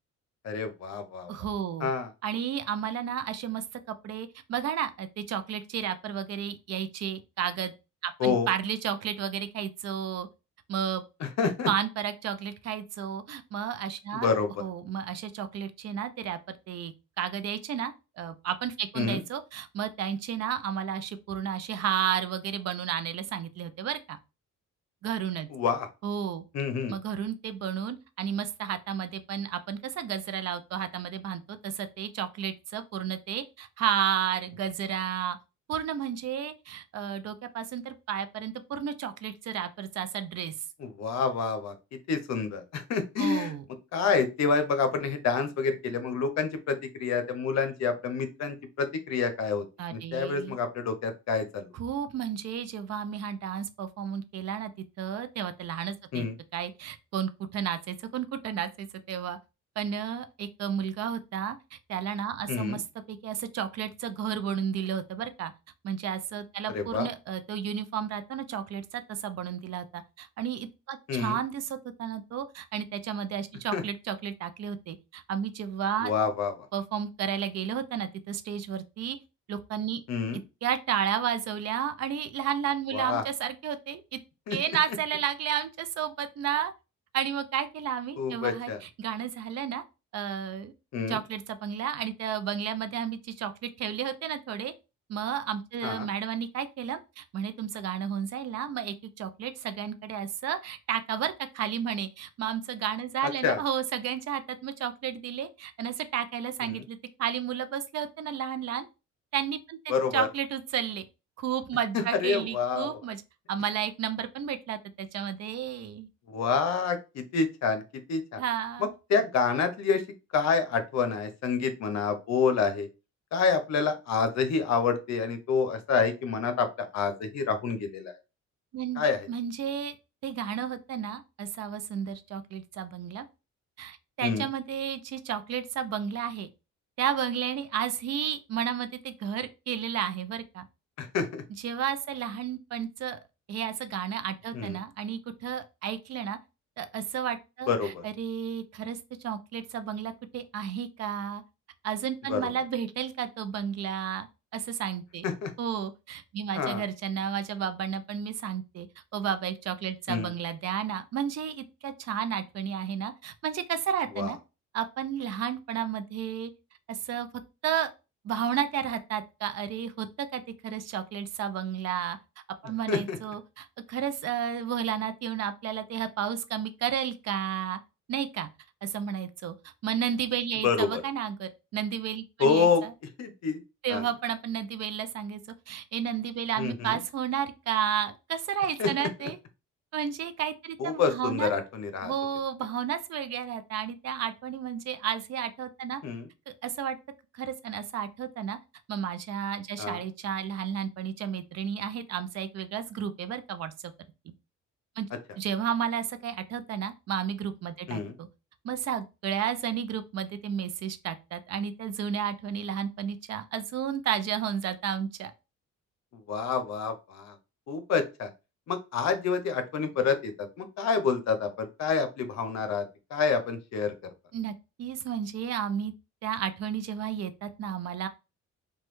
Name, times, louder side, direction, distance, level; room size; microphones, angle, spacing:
voice 1, 0.4-1.3 1.8-2.1 8.2-8.5 11.2-11.7 14.1-14.5 18.9-19.2 25.5-25.9 26.5-26.9 40.8-41.7 42.1-43.5 43.9-49.6 49.9-51.7 56.1-56.3 62.5-62.8 66.7-67.1 71.1-71.4 73.7-73.8 76.0-76.7 80.1-80.4 82.9-83.2 84.5-84.6 88.2-88.8 90.9-91.2 95.8-96.1 103.2-103.6 106.7-106.8 109.9-110.3 112.2-113.0 116.3-117.8 118.1-118.4 119.1-120.0 120.3-122.9 123.3-128.1 129.0-129.3 134.2-134.5 141.0-141.4 144.5-144.8 147.7-148.0 152.3-152.5 155.2-155.5 156.5-156.8 160.1-160.3 164.2-164.3 172.9-173.2 180.6-181.0 182.4-182.8 183.2-183.6 183.9-184.0 186.6-187.0 188.8-188.9 190.8-192.1 196.0-196.3 199.8-200.0 207.9-208.1 216.1-217.4 217.7-218.3 218.7-222.8 223.1-223.9, left 5 dB, 60° left, 0.7 m, -28 dB
voice 2, 1.3-1.9 2.2-7.7 8.0-10.3 10.7-11.0 11.7-14.3 14.6-16.4 16.7-24.2 25.0-25.5 26.0-26.4 26.9-35.4 35.7-40.5 43.2-43.6 49.8-50.6 51.7-54.7 55.0-56.3 56.5-59.4 59.8-62.8 63.1-65.5 65.8-76.1 76.7-79.2 79.5-80.0 80.6-84.2 84.5-86.7 87.1-89.8 90.1-90.7 91.1-94.7 95.1-108.9 109.3-111.0 111.4-113.2 113.5-116.1 118.4-118.9 128.7-130.0 130.2-133.2 133.8-136.5 137.0-140.7 141.6-143.2 143.5-146.4 146.8-151.4 151.8-154.3 154.5-155.2 155.6-158.9 159.1-164.4 164.7-166.5 166.9-167.3 167.6-167.9 168.2-172.2 172.6-177.8 178.1-178.5 178.8-179.5 179.8-182.9 183.8-185.4 185.7-189.4 189.9-191.5 192.0-196.0 196.5-197.0 197.3-198.6 198.9-203.9 205.0-205.1 205.4-208.3 208.6-215.3 224.3-225.9 226.2-228.1, right 9 dB, 60° right, 0.5 m, -32 dB
3.1 x 2.3 x 3.0 m
cardioid pair, 90°, 30 cm